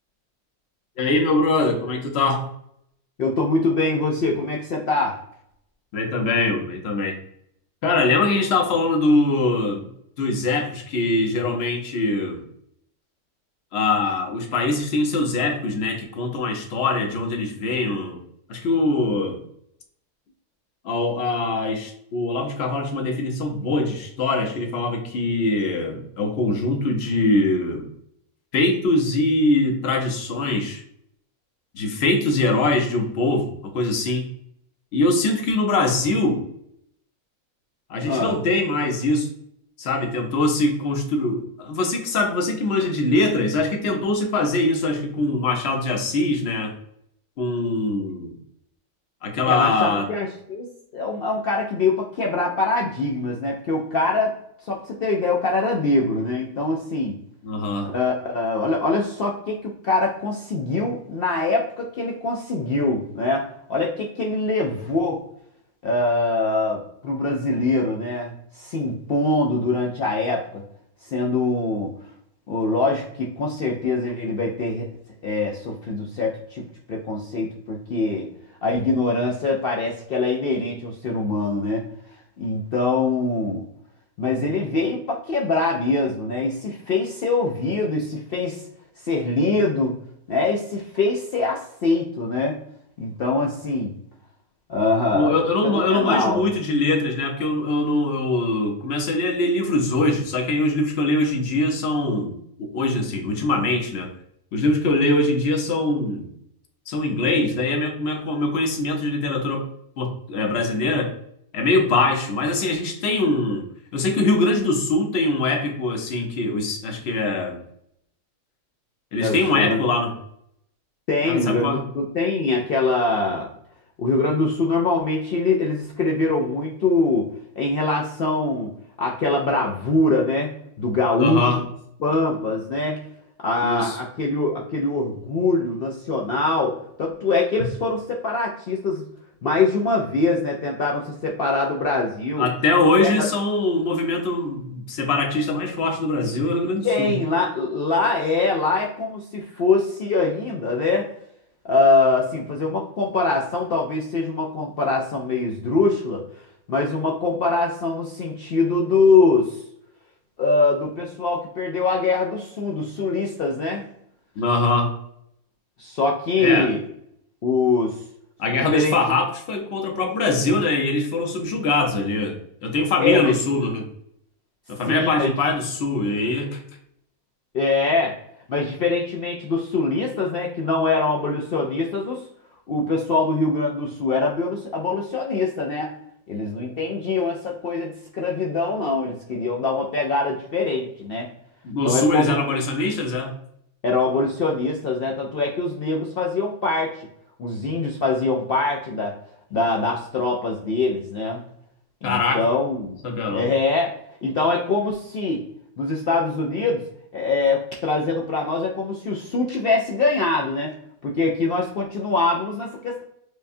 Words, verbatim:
E aí, meu brother, como é que tu tá? Eu tô muito bem, e você? Como é que você tá? Bem também, eu, bem também. Cara, lembra que a gente tava falando do, dos épicos que geralmente ah, os países têm os seus épicos, né? Que contam a história de onde eles vêm. Acho que o, a, a, o Olavo de Carvalho tinha uma definição boa de história. Acho que ele falava que é um conjunto de feitos e tradições, de feitos e heróis de um povo, uma coisa assim. E eu sinto que no Brasil a gente não Ah, tem mais isso, sabe? Tentou se construir. Você que sabe, você que manja de letras, acho que tentou se fazer isso, acho que com o Machado de Assis, né? Com é, Machado de aquela. Assis é um, é um cara que veio para quebrar paradigmas, né? Porque o cara, só para você ter uma ideia, o cara era negro, né? Então, assim, Aham. ah, olha, olha só o que, que o cara conseguiu na época que ele conseguiu, né? Olha o que, que ele levou para o brasileiro, né? Se impondo durante a época, sendo, ó, lógico que com certeza ele vai ter é, sofrido certo tipo de preconceito, porque a ignorância parece que ela é inerente ao ser humano, né? Então, mas ele veio para quebrar mesmo, né? E se fez ser ouvido, e se fez ser lido, né? E se fez ser aceito, né? Então, assim, Eu, ah, eu não, eu não manjo muito fenomenal. de letras, né? Porque eu, eu, não- eu começo a ler, ler livros hoje, só que aí os livros que eu leio hoje em dia são. Hoje, assim, ultimamente, né? Os livros que eu leio hoje em dia são, são em inglês, daí é meu, meu, meu conhecimento de literatura por- é, brasileira é meio baixo, mas assim, a gente tem um. Eu sei que o Rio Grande do Sul tem um épico, assim, que os- acho que é. Eles É, têm um épico lá no. Sabe, Tem, o Rio sabe Grande do qual? Sul tem aquela. O Rio Grande do Sul normalmente ele- eles escreveram muito em relação àquela bravura, né? Do gaúcho, Aham, dos pampas, né? A- isso. aquele, aquele orgulho nacional. Tanto é que eles foram separatistas mais de uma vez, né? Tentaram se separar do Brasil. Até hoje são o movimento separatista mais forte do Brasil, é o Rio Grande do Tem, Sul. lá, lá é, lá é como se fosse ainda, né? Ah, assim, fazer uma comparação, talvez seja uma comparação meio esdrúxula, mas uma comparação no sentido dos, ah, do pessoal que perdeu a Guerra do Sul, dos sulistas, né? Aham. Só É. que os, A Guerra dos diferente, Farrapos foi contra o próprio Brasil, né? E eles foram subjugados ali. Eu tenho família é, no mas sul, né? Minha família é sim, pai de mas pai do sul, e aí. é, mas diferentemente dos sulistas, né, que não eram abolicionistas, os- o pessoal do Rio Grande do Sul era abolu- abolicionista, né? Eles não entendiam essa coisa de escravidão, não. Eles queriam dar uma pegada diferente, né? No Então é sul eles eram como abolicionistas, é? eram abolicionistas, né? Tanto é que os negros faziam parte, os índios faziam parte da, da- das tropas deles, né? Caraca, Então, sabia não. é, então é como se nos Estados Unidos, é, trazendo para nós, é como se o Sul tivesse ganhado, né? Porque aqui nós continuávamos nessa questão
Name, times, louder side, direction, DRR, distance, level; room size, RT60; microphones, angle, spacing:
voice 1, 1.0-2.5 5.9-7.2 7.8-9.9 10.2-12.4 13.7-18.2 18.5-19.4 20.8-27.9 28.5-30.8 31.7-34.3 34.9-36.4 37.9-39.3 39.8-46.7 47.4-48.4 49.2-50.1 57.4-57.9 95.1-104.1 104.5-106.3 106.9-109.7 110.0-111.1 111.5-117.6 119.1-120.1 121.2-121.8 131.2-131.6 133.6-134.0 142.4-147.1 164.4-164.9 166.4-166.7 168.4-173.9 174.7-176.6 191.6-193.3 202.0-202.4 203.0-203.5, left 2 dB, 55° left, 3 dB, 0.8 m, -22 dB
voice 2, 3.2-5.2 38.0-38.4 49.5-54.3 54.6-57.2 57.9-65.2 65.8-70.6 71.0-71.9 72.5-74.9 75.2-76.6 76.9-78.3 78.6-81.8 82.4-83.6 84.2-88.6 89.0-90.0 90.3-92.6 93.0-93.9 94.7-95.3 95.6-96.4 119.2-119.8 121.1-123.5 124.0-127.3 127.6-128.7 129.0-130.5 130.8-131.5 132.0-133.0 133.4-139.0 139.4-142.5 143.0-143.3 146.8-151.1 151.6-156.2 156.7-159.6 160.4-163.8 165.8-166.8 167.4-168.0 168.5-168.9 173.0-173.4 174.9-175.3 177.5-178.2 178.5-182.2 182.7-185.9 186.3-191.3 191.8-192.3 193.8-197.1 197.4-199.1 199.5-201.4 202.0-203.0 203.3-203.9 204.2-205.4 205.8-206.8 207.1-210.7 211.0-213.0, left 3 dB, 80° left, -1 dB, 0.5 m, -23 dB
4.9 x 2.2 x 2.6 m, 0.72 s
omnidirectional pair, 1.6 m